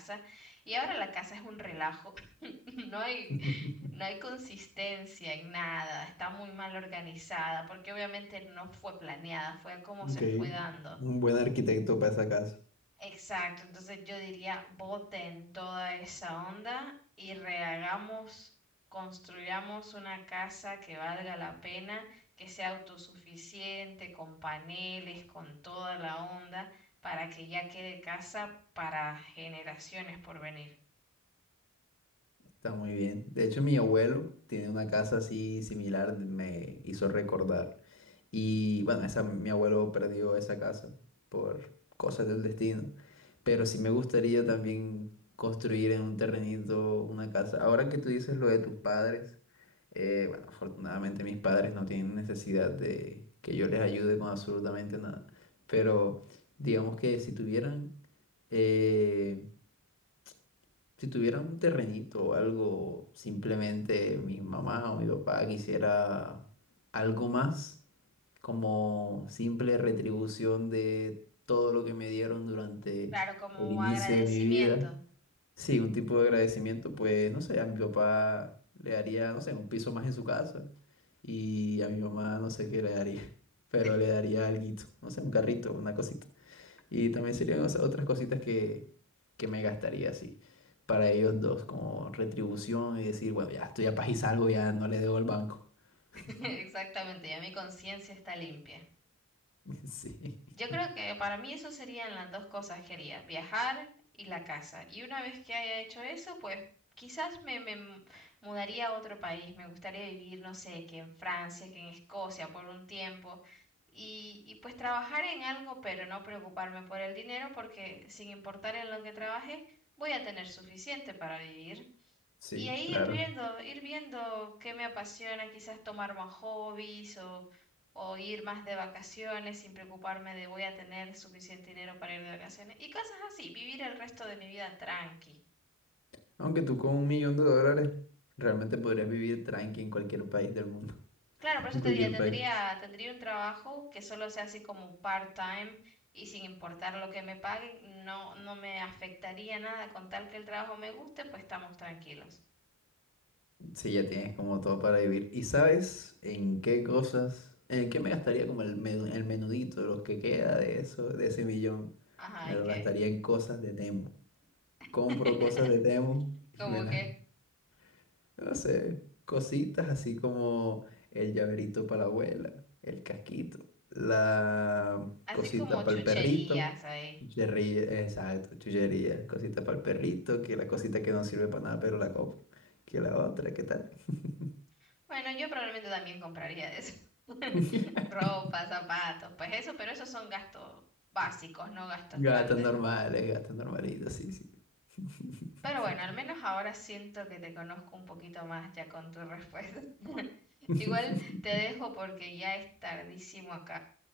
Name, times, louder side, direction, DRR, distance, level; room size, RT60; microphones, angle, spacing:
voice 1, 0.0-11.0 13.0-16.9 17.2-18.5 18.9-28.5 28.8-30.7 73.1-75.0 96.1-98.8 100.5-103.9 104.2-106.6 107.0-113.6 113.9-119.6 120.0-121.8 122.5-127.6 127.9-135.4 141.4-152.4 162.2-162.9 164.8-164.9 165.4-165.7 166.6-167.1 175.3-177.2 184.8-187.0 187.3-187.8 188.1-190.8 191.1-192.7 195.6-200.2 200.8-203.8, left 1 dB, ahead, -2 dB, 5.1 m, -41 dB
voice 2, 3.4-3.9 10.0-10.5 11.0-12.5 32.6-40.9 41.3-41.7 42.0-45.1 45.4-49.3 49.9-55.2 55.7-57.9 58.5-59.5 61.0-66.4 66.9-67.7 68.4-71.1 71.5-73.1 73.6-74.9 75.6-78.5 78.8-80.7 81.2-83.3 83.7-86.2 86.5-88.8 89.4-90.3 90.9-95.6 96.1-96.2 99.7-100.3 122.4-123.1 136.4-138.0 138.4-140.9 141.7-142.3 153.6-161.9 162.4-164.1 164.9-166.4 166.6-167.1 168.4-169.0 169.3-172.5 172.8-173.5 173.9-176.7 177.4-182.3 182.9-184.5 187.5-188.1 192.1-194.4 195.0-195.5 200.7-201.2, left 3 dB, 60° left, 6 dB, 1.5 m, -31 dB
14.0 x 8.3 x 6.8 m, 0.42 s
head